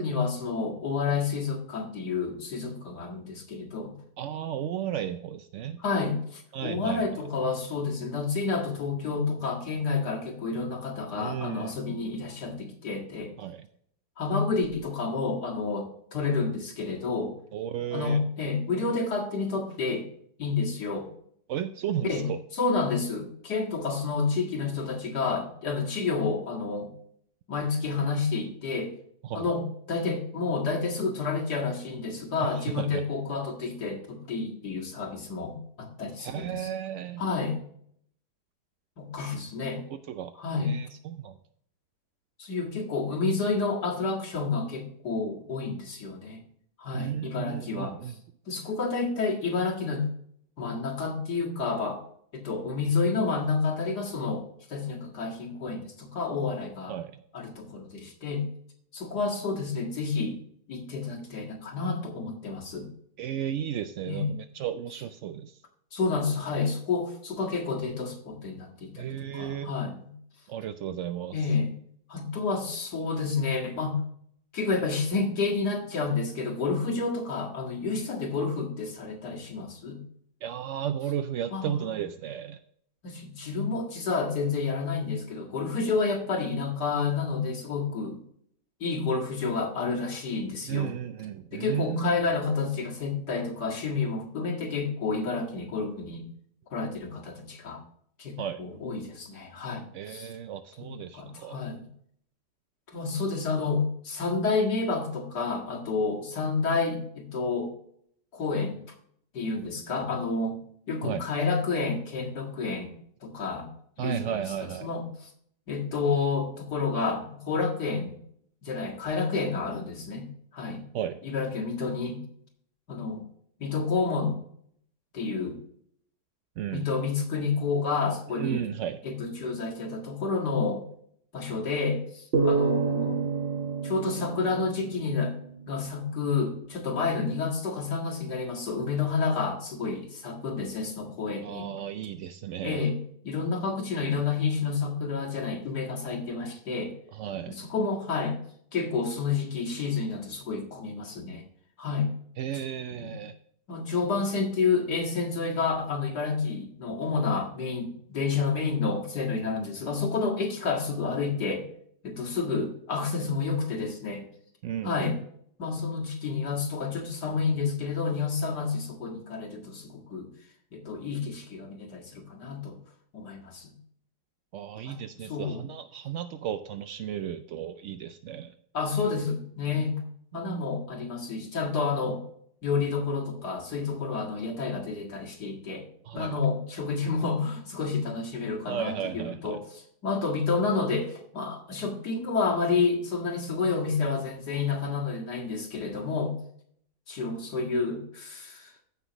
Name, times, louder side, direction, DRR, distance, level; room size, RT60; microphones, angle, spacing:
voice 1, 0.0-3.9 5.8-13.3 14.2-17.3 17.9-20.1 20.4-21.1 22.1-22.3 22.5-26.9 27.5-28.9 29.3-29.6 29.9-36.7 37.2-37.6 39.0-39.8 40.4-40.8 42.4-46.4 46.8-48.0 48.5-50.1 50.6-52.0 52.3-54.4 54.7-56.9 57.3-58.5 58.9-60.4 60.7-62.9 64.1-64.3 65.9-70.1 71.3-71.7 72.1-74.0 74.5-80.0 81.5-81.9 83.0-88.2 88.8-90.9 91.5-96.3 96.7-97.8 98.2-100.3 100.8-101.9 102.9-107.7 108.3-108.8 109.3-110.6 110.9-112.9 113.2-113.7 114.0-114.4 114.8-115.0 115.7-118.2 118.6-120.3 120.5-120.8 121.2-122.2 122.9-123.2 123.6-124.4 125.1-125.6 126.7-128.7 129.0-130.8 131.3-133.3 133.8-135.3 135.7-141.7 142.6-146.9 147.5-148.4 148.7-151.4 151.8-152.1 153.0-153.2 153.7-161.7 162.0-164.3 164.8-165.2 165.6-170.3 170.7-172.8 173.1-173.7 174.9-175.7 178.7-180.0 180.3-182.2 182.6-185.8 186.1-196.3 197.1-198.7, left 4 dB, 70° left, 0 dB, 2.4 m, -29 dB
voice 2, 4.2-5.8 6.5-7.2 11.2-12.1 13.4-13.7 17.5-18.2 21.5-22.4 29.2-29.5 32.4-33.0 36.2-37.2 39.8-40.3 40.6-41.4 46.9-48.1 56.9-57.1 63.2-65.6 69.0-69.7 70.5-71.3 80.4-82.6 90.7-92.3 98.4-98.6 99.9-101.6 111.0-111.2 114.0-114.9 120.9-121.2 126.6-126.9 128.3-129.0 141.4-142.9 147.1-147.6 152.4-153.3 164.6-165.1 174.5-178.5 179.8-179.9 180.3-180.6 186.0-186.3 188.7-189.6, right 10 dB, 80° right, 10 dB, 0.6 m, -34 dB
sound 1, 132.3-135.7, right 4 dB, 40° right, 1.3 m, -28 dB
15.0 x 5.8 x 3.0 m, 0.66 s
omnidirectional pair, 1.8 m